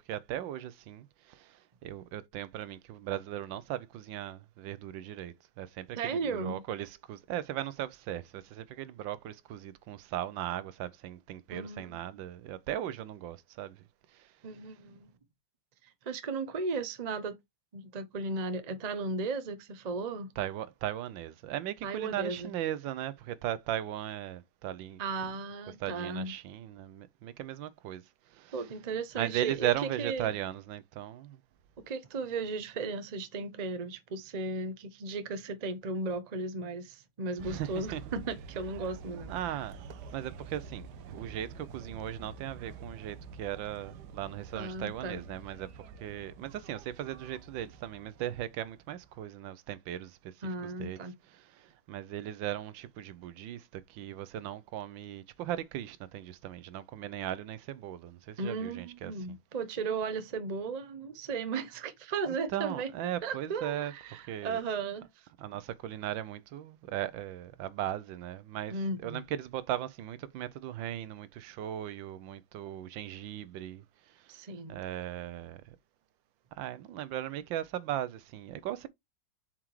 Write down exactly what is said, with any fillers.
Porque até hoje, assim, eu, eu tenho pra mim que o brasileiro não sabe cozinhar verdura direito. É sempre aquele Sério? brócolis cozido. É, você vai no self-service, vai ser sempre aquele brócolis cozido com sal na água, sabe? Sem tempero, sem Hum, nada. Eu, até hoje eu não gosto, sabe? uhum. Acho que eu não conheço nada da culinária. É tailandesa que você falou? Taiwa- taiwanesa. É meio que culinária Taiwanesa. chinesa, né? Porque ta Taiwan é, tá ali Ah, encostadinha na tá. China, me- meio que a mesma coisa. Pô, que Mas interessante. eles E o eram que que, vegetarianos, né? Então, o que que tu viu de diferença de tempero? Tipo, você, que, que dicas você tem pra um brócolis mais, mais gostoso? Que eu não gosto muito. Não. ah, mas é porque assim, o jeito que eu cozinho hoje não tem a ver com o jeito que era lá no restaurante Ah, tá. taiwanês, né? Mas é porque. Mas assim, eu sei fazer do jeito deles também, mas de- requer muito mais coisa, né? Os temperos específicos Ah, deles. tá. Mas eles eram um tipo de budista que você não come. Tipo Hare Krishna tem disso também, de não comer nem alho nem cebola. Não sei se você já viu gente que é assim. Hum, pô, tirou óleo e cebola, não sei mais o que fazer Então, também. é, pois é, porque Aham. a nossa culinária é muito é, é, a base, né? Mas eu lembro Uhum. que eles botavam assim muita pimenta do reino, muito shoyu, muito gengibre. Sim. É... Ah, eu não lembro, era meio que essa base, assim. É igual você.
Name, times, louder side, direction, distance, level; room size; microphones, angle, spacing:
voice 1, 0.0-14.3 20.4-25.0 25.8-28.7 29.2-31.4 37.4-38.0 39.1-39.8 40.1-40.9 41.1-51.0 51.3-59.3 62.5-64.6 65.4-68.8 69.0-74.4 74.7-75.8 76.5-78.9, right 12 dB, 85° right, 1.4 m, -38 dB
voice 2, 6.0-6.6 11.5-12.0 14.4-15.1 15.8-17.4 17.7-20.3 21.8-22.5 25.0-26.3 28.5-29.7 30.0-30.3 31.9-39.3 44.5-45.2 50.4-51.1 58.4-62.9 63.2-65.3 68.7-69.2 74.3-74.8, right 4 dB, 40° right, 0.5 m, -36 dB
sound 1, 37.4-49.2, right 5 dB, 70° right, 1.2 m, -48 dB
7.5 x 4.6 x 3.1 m
omnidirectional pair, 2.0 m